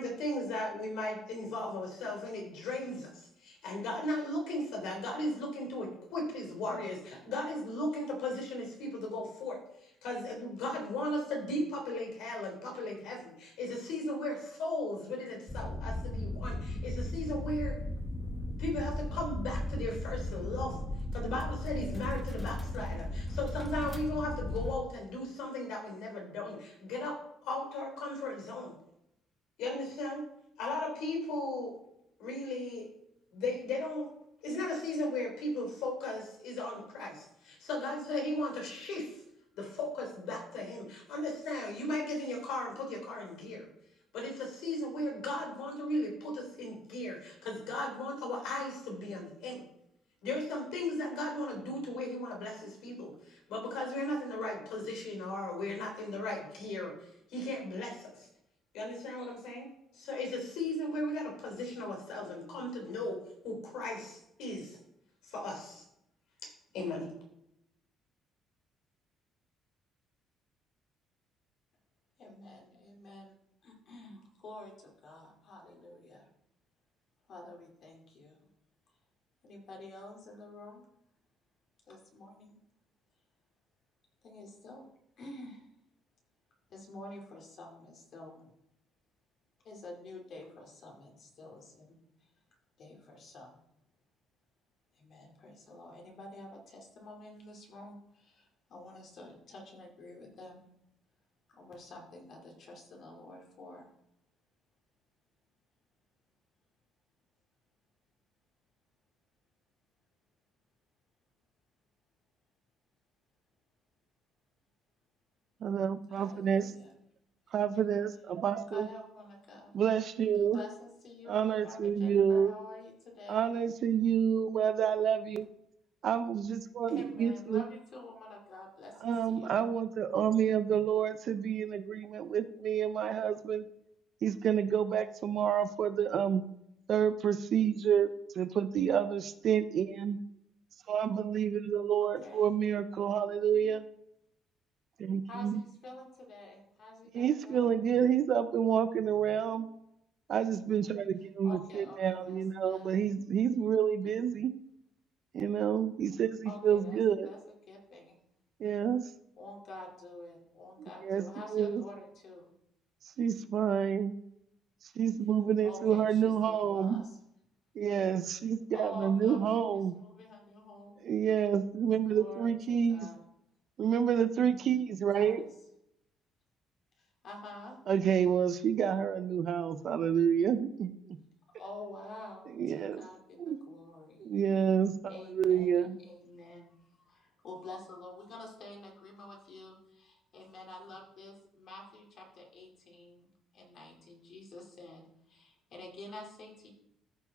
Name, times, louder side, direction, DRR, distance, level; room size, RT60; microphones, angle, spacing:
voice 1, 0.0-17.8 18.6-20.8 21.1-28.7 29.6-30.3 30.6-31.8 32.2-32.9 33.3-34.1 34.4-39.2 39.6-43.7 44.1-49.7 50.2-58.3 58.7-59.7 59.9-63.2 63.4-64.8 65.2-65.8 66.7-67.1, left 1 dB, 85° left, 2 dB, 3.5 m, -37 dB
sound 1, 15.5-24.7, left 1 dB, 10° left, 0.9 m, -36 dB
voice 2, 72.2-73.3 73.6-76.3 77.3-78.4 79.4-80.9 81.9-82.6 84.2-84.9 85.2-85.7 86.7-88.4 89.6-92.0 92.8-93.6 94.9-100.7 101.6-103.9 116.1-116.9 118.7-119.7 120.5-123.5 126.9-129.7 142.0-142.5 145.3-147.8 151.4-152.9 156.4-157.4 157.7-158.2 159.4-162.5 165.6-167.2 168.7-169.5 169.7-171.0 172.1-173.2 175.1-175.5 177.0-177.8 181.5-184.3 185.1-196.7, left 2 dB, 45° left, 1 dB, 2.5 m, -49 dB
voice 3, 115.6-116.7 117.5-118.9 119.7-120.6 121.3-122.5 123.3-125.5 126.0-127.6 129.0-133.6 134.2-136.4 136.9-138.1 138.3-140.2 140.9-143.8 145.0-145.6 147.1-149.7 150.3-154.5 155.3-157.3 158.6-159.0 161.0-161.2 161.5-161.8 163.2-164.1 165.0-167.0 167.8-170.0 171.0-173.1 173.8-175.4 177.9-180.9 182.6-183.1 183.4-183.6 184.2-184.9 185.3-186.0, right 8 dB, 45° right, 13 dB, 0.5 m, -29 dB
14.0 x 4.7 x 4.1 m, 0.80 s
cardioid pair, 165°, 0 cm